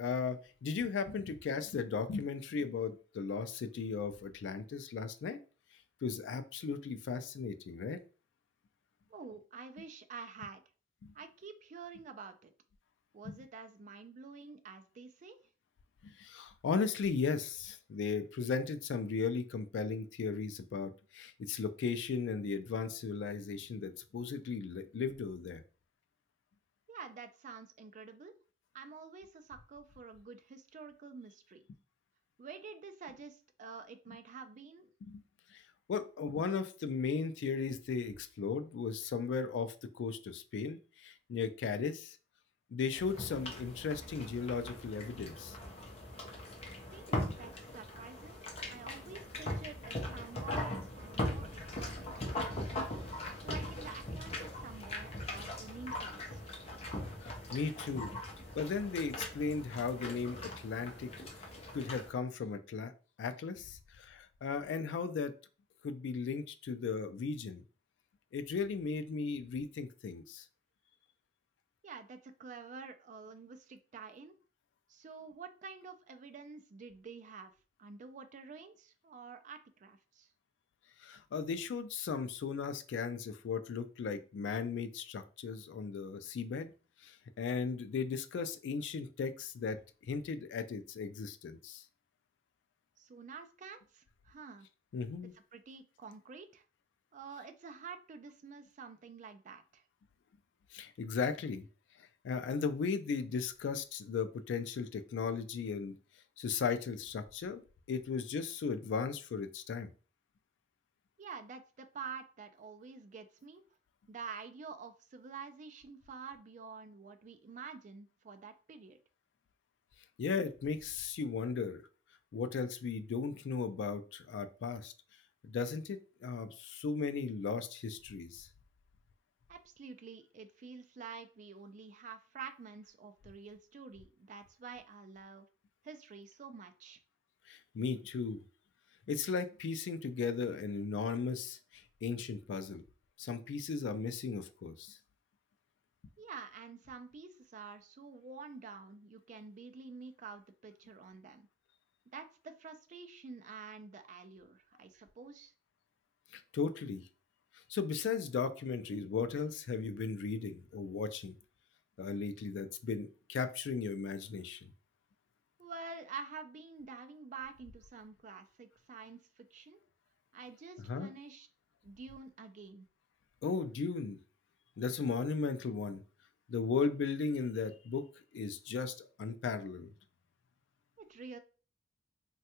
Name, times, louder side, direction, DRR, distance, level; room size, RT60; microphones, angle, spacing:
voice 1, 0.0-5.4 6.0-8.0 11.0-11.1 13.3-13.4 16.0-25.6 35.1-35.2 35.5-35.6 35.9-42.2 42.7-45.6 57.2-58.1 58.5-61.1 61.4-62.9 63.2-65.3 65.8-67.6 68.3-70.4 81.0-86.7 87.0-89.8 90.1-91.8 94.9-95.3 100.7-101.7 102.2-106.0 106.4-107.6 107.9-109.9 120.2-121.8 122.3-124.9 125.4-128.5 137.5-138.4 139.1-142.8 143.2-145.0 156.3-157.0 157.7-161.3 162.0-164.7 170.9-171.1 173.4-174.2 174.8-176.0 176.5-178.1 178.3-179.9, left 5 dB, 85° left, 10 dB, 0.3 m, -36 dB
voice 2, 9.1-10.6 11.1-12.5 13.1-15.4 26.9-28.3 28.7-31.6 32.4-34.9 46.9-48.4 48.7-52.8 53.2-56.4 71.8-74.3 74.9-80.3 93.0-94.7 95.3-96.6 97.1-99.8 111.2-113.6 114.1-119.0 129.5-135.5 135.8-137.0 146.2-151.5 152.1-155.5 165.6-169.8 170.3-171.5 171.8-172.9 181.0-181.4, right 5 dB, 45° right, 8 dB, 0.3 m, -49 dB
sound 1, 42.9-62.1, left 1 dB, 35° left, 0.6 m, -41 dB
3.2 x 2.2 x 2.8 m, 0.38 s
head